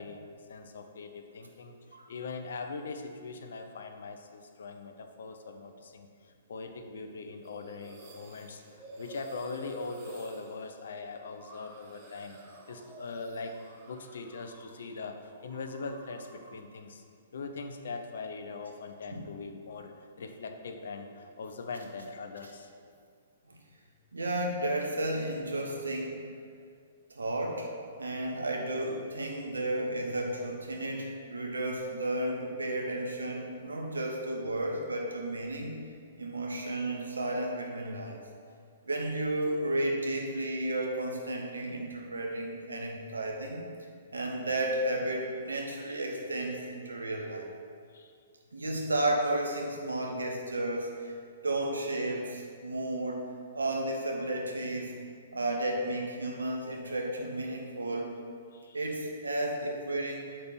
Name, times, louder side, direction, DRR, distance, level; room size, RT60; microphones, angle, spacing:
voice 1, 0.0-1.7 2.1-6.1 6.5-12.4 12.7-17.0 17.3-22.7 47.9-48.1 58.5-58.8, left 4 dB, 60° left, 5 dB, 0.7 m, -41 dB
sound 1, 7.4-14.8 15.1-16.6, right 2 dB, 30° right, 1.2 m, -51 dB
voice 2, 24.1-26.2 27.1-35.8 36.2-38.2 38.8-43.7 44.1-47.5 48.5-51.1 51.4-53.2 53.5-55.0 55.3-58.1 58.7-60.3, right 1 dB, 75° right, 0 dB, 1.1 m, -33 dB
5.2 x 4.3 x 6.1 m, 2.2 s
figure-of-eight pair, 115°, 0 cm